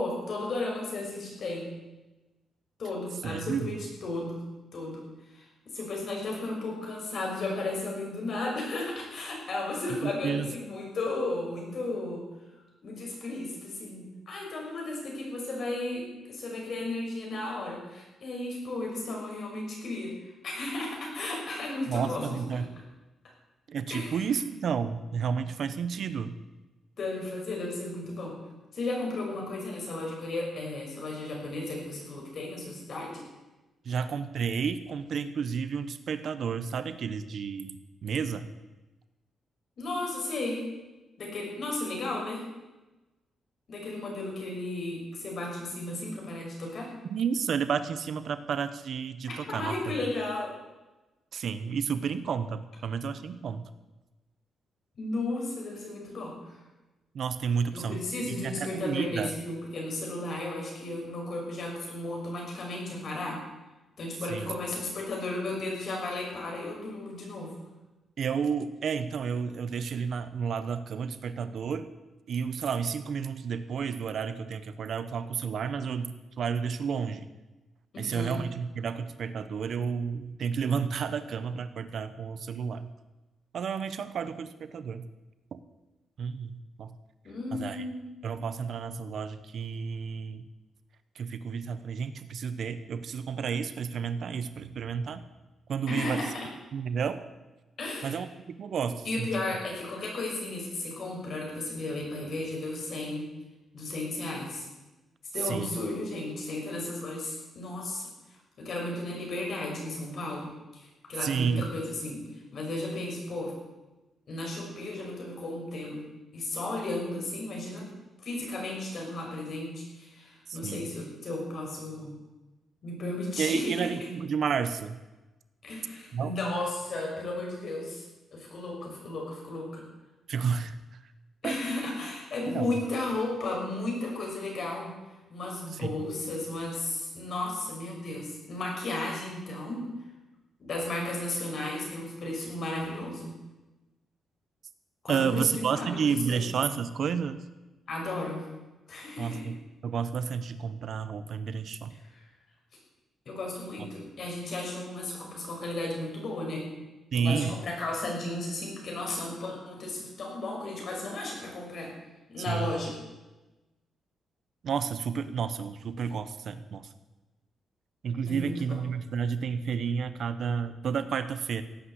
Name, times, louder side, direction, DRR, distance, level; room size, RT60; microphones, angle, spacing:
voice 1, 0.0-1.7 2.8-4.4 4.7-5.1 5.3-5.5 5.7-12.2 12.8-20.1 20.4-22.3 23.9-24.3 27.0-28.4 28.7-33.2 39.8-40.6 41.2-42.4 43.7-46.9 49.4-50.5 55.0-56.4 57.7-63.4 64.0-67.5 77.9-78.4 87.2-87.9 95.9-96.5 97.8-98.2 99.0-103.3 103.7-104.7 105.3-108.0 108.6-112.2 112.5-113.5 114.3-116.0 116.3-117.9 118.2-122.1 122.8-123.8 125.6-128.0 128.3-129.8 131.4-134.9 135.3-139.9 140.6-143.3 145.0-146.4 147.9-148.4 148.9-149.4 152.1-152.2 153.3-156.6 157.2-161.9 162.3-162.9 168.3-168.8, left 2 dB, 50° left, -1 dB, 6.1 m, -34 dB
voice 2, 3.2-3.7 10.0-10.5 21.9-22.7 23.7-26.3 33.8-38.5 47.0-49.7 51.3-53.7 57.1-58.0 58.3-59.3 64.3-64.5 68.2-71.9 72.3-77.3 78.0-82.9 83.5-85.1 85.5-85.6 86.2-86.9 87.5-87.8 88.2-90.4 91.1-95.2 95.7-96.2 96.7-97.2 98.0-99.3 105.4-105.7 111.2-111.6 120.6-120.8 123.4-125.0 126.1-126.3 130.3-130.8 131.4-131.6 132.5-132.8 135.8-136.1 145.1-147.5 149.2-149.6 149.8-151.9 157.1-157.6 162.5-162.7 164.6-166.9 168.0-171.6, right 6 dB, 60° right, 12 dB, 1.0 m, -31 dB
17.0 x 8.9 x 8.1 m, 1.1 s
cardioid pair, 135°, 0 cm